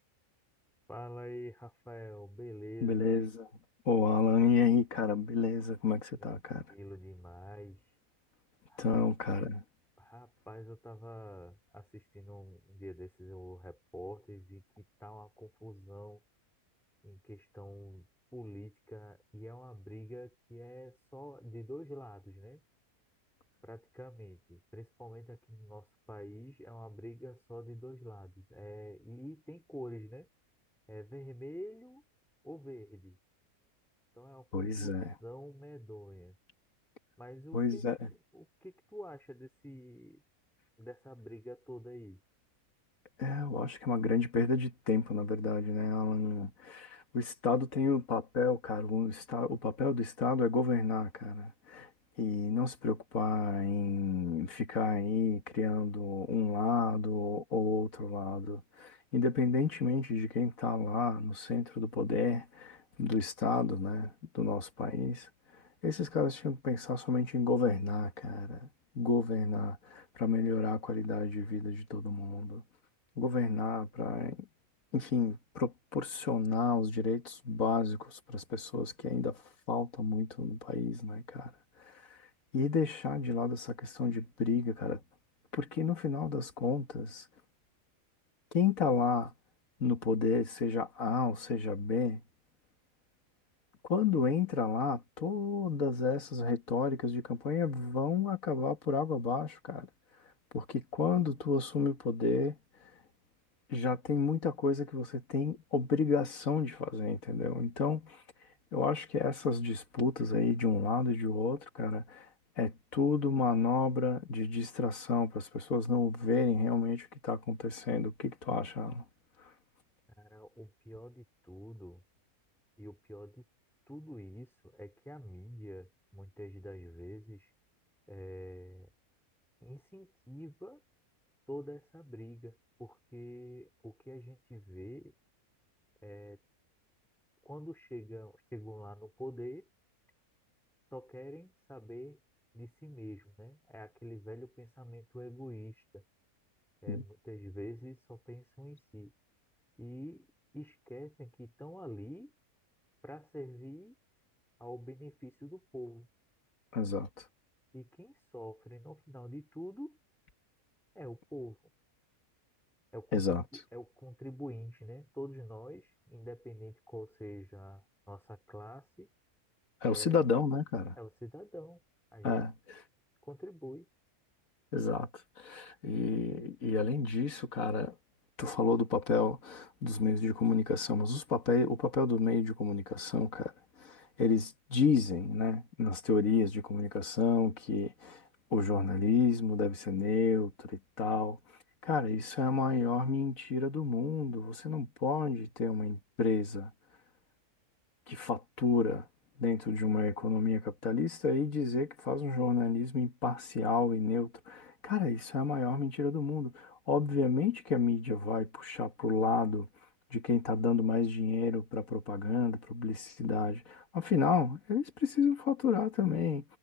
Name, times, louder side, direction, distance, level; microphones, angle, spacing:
voice 1, 0.9-3.2 6.2-6.4 6.7-8.0 8.7-9.0 10.0-16.2 17.0-18.1 18.3-22.6 23.6-30.3 30.9-32.0 32.4-33.2 34.1-36.3 37.2-40.2 40.8-42.2 120.2-122.0 122.8-123.4 123.9-127.5 128.1-128.9 129.6-130.8 131.5-135.1 136.0-136.4 137.4-139.6 140.9-142.2 142.5-146.0 146.8-149.1 149.8-150.3 150.5-152.3 153.0-153.9 154.6-156.1 157.7-160.0 160.9-161.6 162.9-169.1 169.8-170.2 170.9-171.8 172.1-172.4 173.2-173.9, equal, ahead, 3.0 m, -47 dB
voice 2, 2.8-3.4 3.9-6.7 8.8-9.6 34.5-35.1 37.5-38.0 43.2-51.9 52.2-65.3 65.8-68.7 69.0-72.6 73.2-74.5 74.9-79.4 79.7-81.5 81.9-82.0 82.5-85.0 85.5-87.2 88.5-89.3 89.8-92.2 93.9-99.9 100.5-102.6 103.7-108.2 108.7-112.3 112.6-119.0 146.9-147.0 156.7-157.1 163.1-163.4 169.8-171.0 172.2-172.8 174.7-175.1 175.4-178.0 178.4-183.5 183.8-188.2 188.5-191.4 191.8-196.7 198.1-199.1 199.4-209.7 210.1-216.4, left 5 dB, 65° left, 2.0 m, -31 dB
omnidirectional pair, 1.5 m